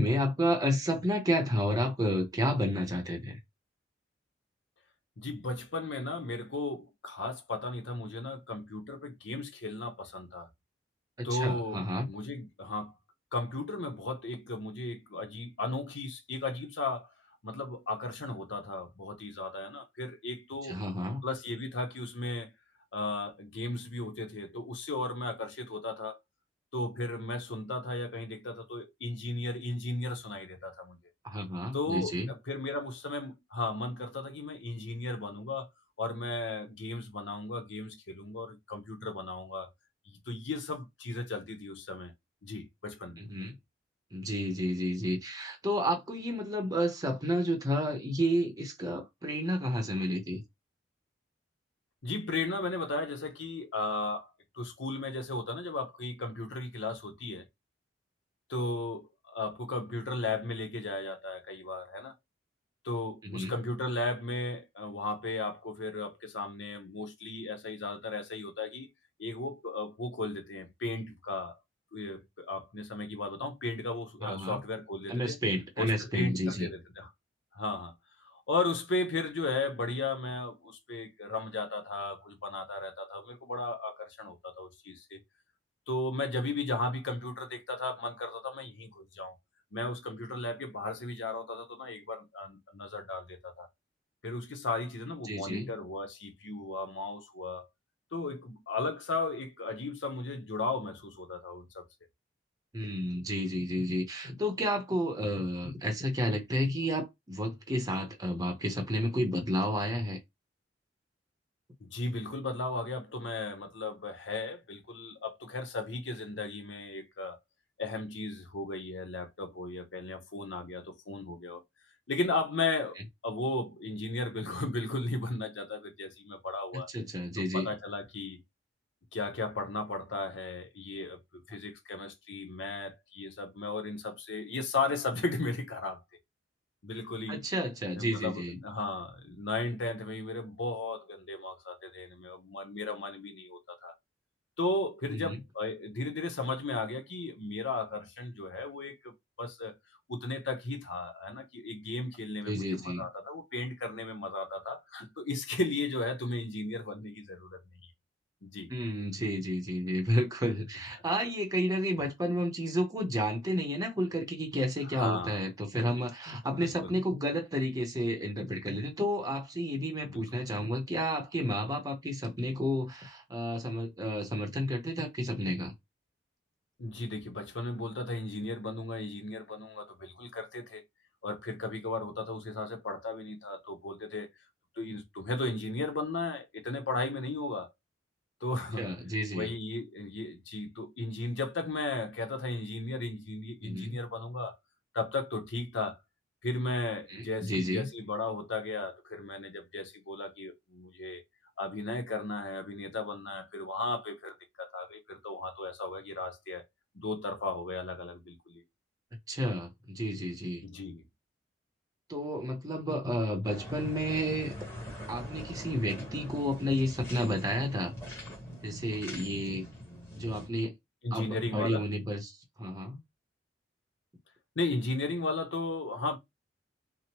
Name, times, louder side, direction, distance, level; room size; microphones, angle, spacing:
voice 1, 0.0-3.4 11.2-12.1 20.6-21.2 31.2-32.3 43.2-43.6 44.1-50.4 63.2-63.5 74.2-74.6 75.1-76.7 95.3-95.7 102.7-110.2 126.9-127.7 137.3-138.6 145.1-145.4 152.5-153.0 158.7-175.7 188.8-189.5 193.6-194.0 197.1-197.9 209.3-210.6 212.1-214.5 215.1-217.9 218.6-219.6 220.1-220.7 221.1-223.0, equal, 20° right, 0.7 m, -31 dB
voice 2, 5.2-10.5 11.2-11.8 12.1-12.9 13.3-17.1 17.4-20.8 21.2-22.5 22.9-26.2 26.7-31.0 31.7-35.7 36.0-39.7 40.1-42.1 42.4-43.2 52.0-54.3 54.5-57.5 58.5-62.1 62.8-68.9 69.2-71.5 71.9-75.4 75.8-77.1 77.5-77.9 78.3-85.2 85.9-89.3 89.7-93.7 94.2-97.7 98.1-101.8 105.2-105.3 111.8-117.4 117.8-121.6 122.1-123.0 123.2-126.9 127.4-128.4 129.1-131.2 131.5-136.0 136.8-137.4 137.9-143.9 144.6-149.1 149.4-149.7 150.1-157.6 158.4-158.7 164.8-165.4 166.6-166.9 170.0-170.2 176.8-180.8 181.2-184.3 184.8-187.7 188.4-188.9 189.3-194.5 194.9-196.0 196.4-201.2 201.6-206.6 206.9-208.6 210.6-211.0 221.0-221.8 224.6-226.2, left 3 dB, 85° left, 0.8 m, -35 dB
sound 1, 213.4-220.5, equal, 15° left, 1.1 m, -43 dB
2.8 x 2.0 x 2.9 m
head